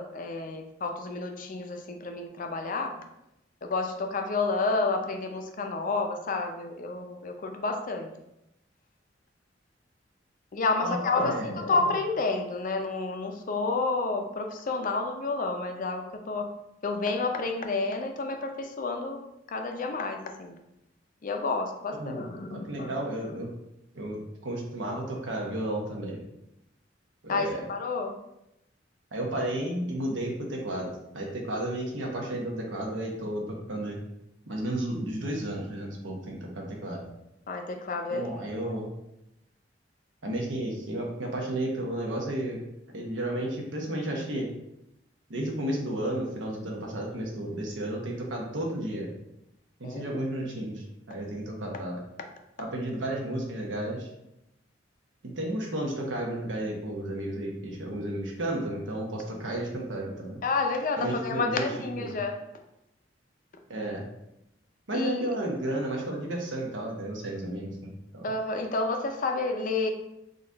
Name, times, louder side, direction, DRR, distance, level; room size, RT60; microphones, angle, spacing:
voice 1, 0.0-2.9 3.6-8.1 10.5-16.5 16.8-19.2 19.5-20.6 21.2-22.9 27.3-28.1 37.5-38.3 38.6-38.8 49.8-50.2 60.4-62.4 64.9-65.3 68.2-69.9, left 3 dB, 45° left, 5 dB, 0.5 m, -30 dB
voice 2, 10.8-11.6 22.0-23.5 23.9-26.2 27.2-27.7 29.1-30.9 31.1-34.0 34.5-37.0 38.1-38.9 40.2-42.6 42.9-44.5 45.3-49.1 49.8-52.0 52.6-54.1 55.4-60.4 61.0-62.1 63.7-64.0 64.9-68.2, right 1 dB, 90° right, 0 dB, 0.9 m, -32 dB
3.9 x 2.4 x 3.9 m, 0.86 s
head